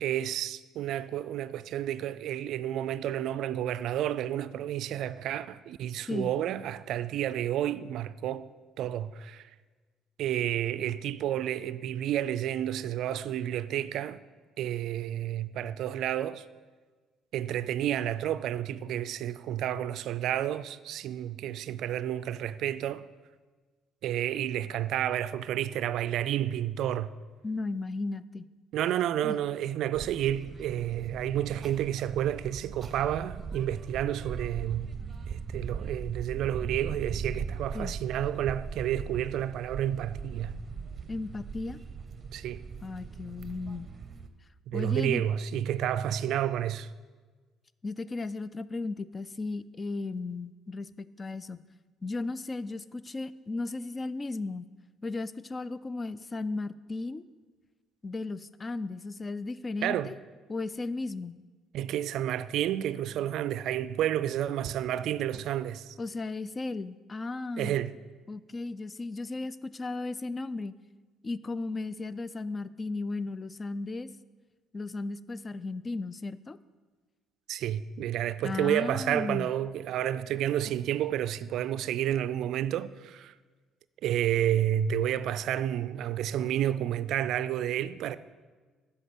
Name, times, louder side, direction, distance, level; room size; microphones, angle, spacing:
voice 1, 0.0-8.5 8.8-9.5 10.2-14.2 14.6-16.4 17.3-23.1 24.0-27.1 28.7-34.9 35.3-40.6 42.3-42.6 44.7-46.9 59.8-60.1 61.7-65.9 67.6-67.9 77.5-83.3 84.0-88.2, right 11 dB, 70° right, 0.3 m, -30 dB
voice 2, 27.4-28.5 29.2-29.4 37.7-37.9 41.1-41.8 42.8-43.9 44.7-45.2 47.8-51.6 52.0-54.7 55.0-57.2 58.0-60.2 60.5-61.4 66.0-67.8 68.3-70.8 71.2-74.1 74.7-76.6 78.4-79.5, left 3 dB, 30° left, 0.3 m, -35 dB
sound 1, 29.9-44.3, right 6 dB, 35° right, 0.7 m, -39 dB
8.1 x 5.8 x 6.0 m
cardioid pair, 85°, 0 cm